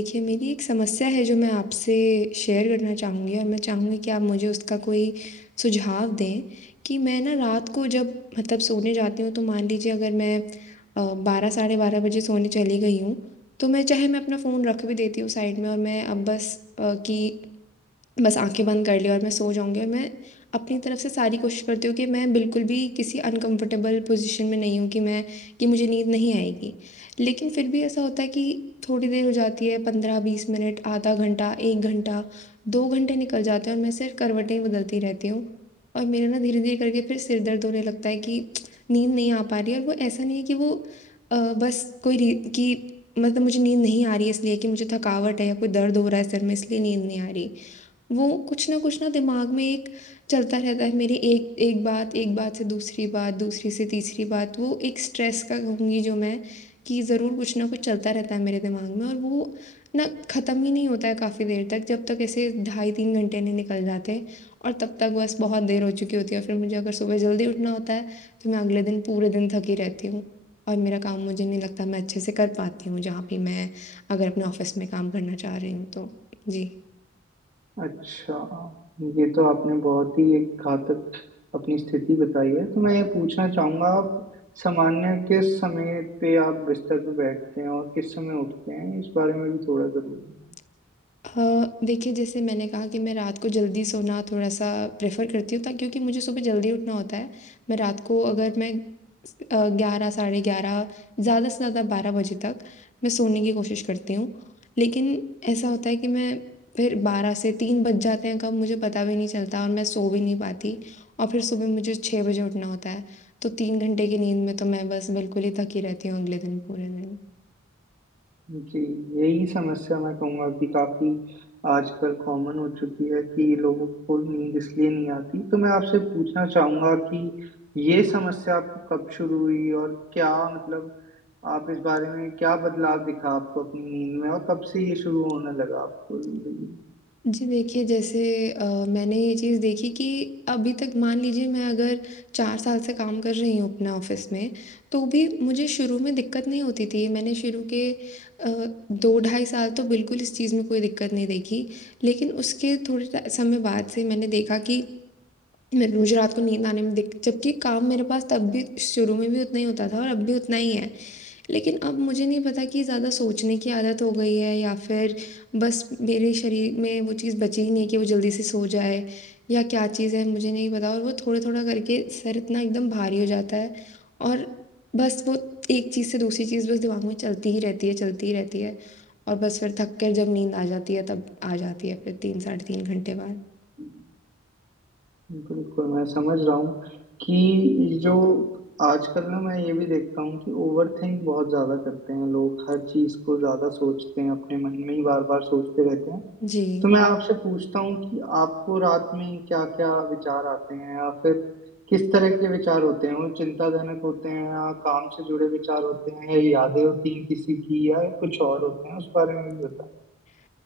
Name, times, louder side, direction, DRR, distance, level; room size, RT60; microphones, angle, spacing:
voice 1, 0.0-13.2 13.6-17.3 18.2-20.1 20.5-28.6 28.8-35.4 35.9-38.5 38.9-41.0 41.3-42.8 43.2-70.2 70.7-76.1 76.5-76.7 91.2-98.8 99.5-100.9 101.2-102.7 103.0-104.3 104.8-106.4 106.7-113.0 113.4-117.2 137.2-154.9 155.7-173.9 174.2-174.5 174.9-175.4 175.7-178.7 179.3-183.4 196.4-196.9, left 1 dB, 35° left, 10 dB, 0.9 m, -24 dB
voice 2, 77.8-78.7 79.0-81.2 81.5-84.1 84.6-90.3 118.5-121.2 121.6-127.3 127.7-128.6 128.9-130.9 131.4-136.8 183.8-184.0 185.3-188.5 188.8-196.2 196.8-201.4 201.9-209.7, right 1 dB, 40° right, 4 dB, 1.7 m, -24 dB
29.0 x 14.5 x 6.9 m, 0.93 s
head